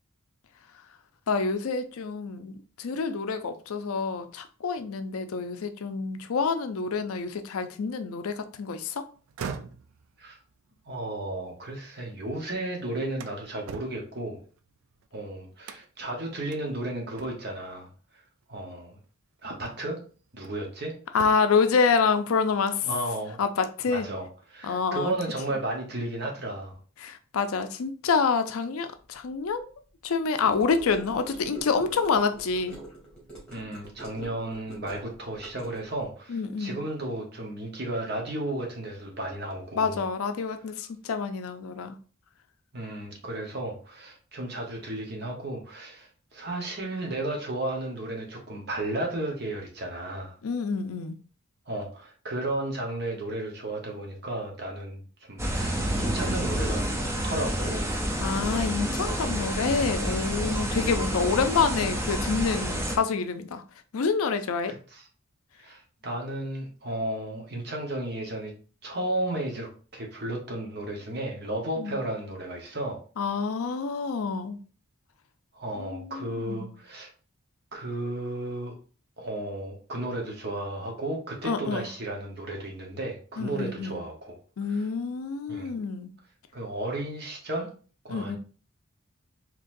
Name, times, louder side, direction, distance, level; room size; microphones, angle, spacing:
voice 1, 1.3-9.0 21.1-22.9 23.4-24.1 24.6-25.1 27.0-29.7 30.0-32.8 36.3-36.8 39.8-42.0 50.4-51.2 58.2-63.6 63.9-64.7 71.8-71.9 73.2-74.6 75.8-76.7 81.4-81.9 83.4-84.0 84.6-86.1 88.1-88.4, left 5 dB, 80° left, 0.4 m, -27 dB
sound 1, 9.2-12.3 12.7-15.1 15.6-16.1 16.5-16.6 17.2-17.7 18.9-19.1 19.6-20.8 21.1-21.7, right 6 dB, 75° right, 0.4 m, -43 dB
voice 2, 10.9-14.4 15.1-17.9 18.5-19.0 19.4-20.0 20.3-20.9 22.8-23.4 23.9-26.7 33.5-40.0 42.7-50.4 51.7-57.9 60.6-61.0 64.7-65.0 65.6-68.5 68.8-73.0 75.5-77.1 77.7-78.7 79.2-84.3 84.7-84.8 85.5-85.7 86.5-87.7 88.0-88.4, right 1 dB, 50° right, 1.0 m, -34 dB
Gurgling / Car passing by / Sink (filling or washing), 30.4-36.1, right 2 dB, 5° left, 1.4 m, -44 dB
sound 2, 55.4-63.0, equal, 10° right, 0.5 m, -29 dB
3.9 x 3.0 x 2.5 m
head